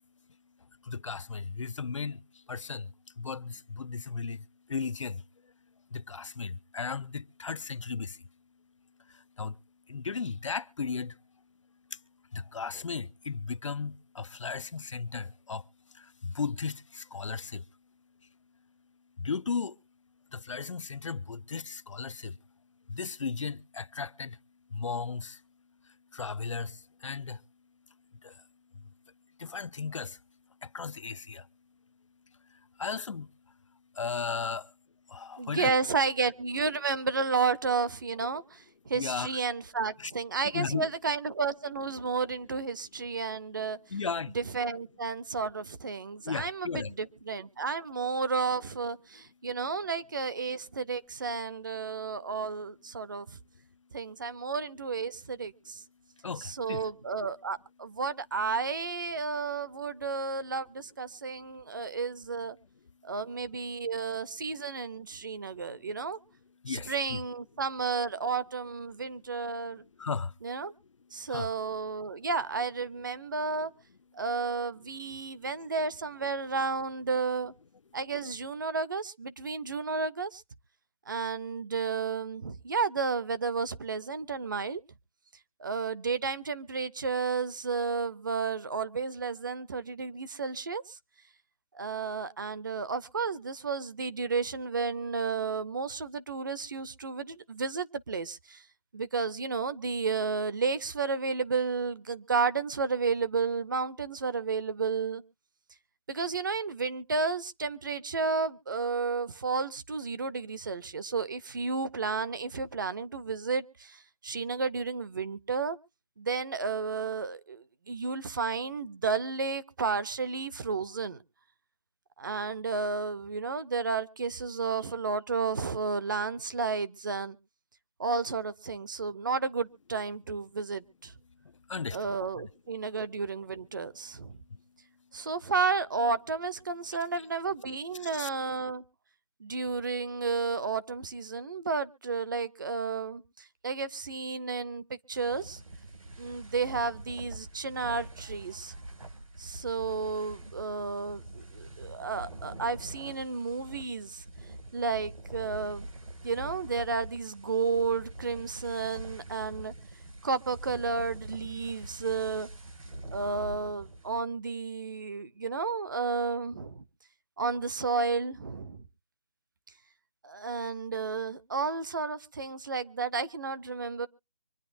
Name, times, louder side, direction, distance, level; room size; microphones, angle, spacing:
voice 1, 0.8-5.2 5.9-8.2 9.1-9.6 9.9-11.2 11.9-12.0 12.3-17.7 19.2-19.8 20.3-22.4 22.9-24.4 24.7-25.4 25.8-27.4 28.2-28.4 28.7-28.9 29.4-30.2 30.6-31.5 32.5-33.3 33.9-34.7 35.1-35.7 38.9-39.3 40.0-40.1 40.5-40.9 43.9-44.4 46.2-46.9 56.2-56.8 66.6-67.2 70.0-70.3 71.3-71.5 131.7-132.0 134.5-134.6 138.0-138.3, left 5 dB, 65° left, 0.6 m, -36 dB
voice 2, 35.4-43.8 44.3-53.4 53.9-55.8 56.4-62.6 63.0-66.2 66.7-69.8 70.4-70.7 71.1-73.7 74.1-77.5 77.9-80.4 81.1-84.8 85.6-91.0 91.7-98.6 98.9-105.2 106.1-115.8 116.2-121.2 122.2-127.4 128.0-131.1 131.9-134.4 135.1-138.8 139.4-145.6 146.2-148.7 149.4-154.2 154.7-155.9 156.2-159.7 160.2-162.5 163.1-166.8 167.4-168.9 170.2-174.1, right 4 dB, 35° right, 0.7 m, -32 dB
sound 1, 145.1-164.2, right 2 dB, 90° right, 2.2 m, -44 dB
25.0 x 10.0 x 2.6 m
figure-of-eight pair, 165°, 17 cm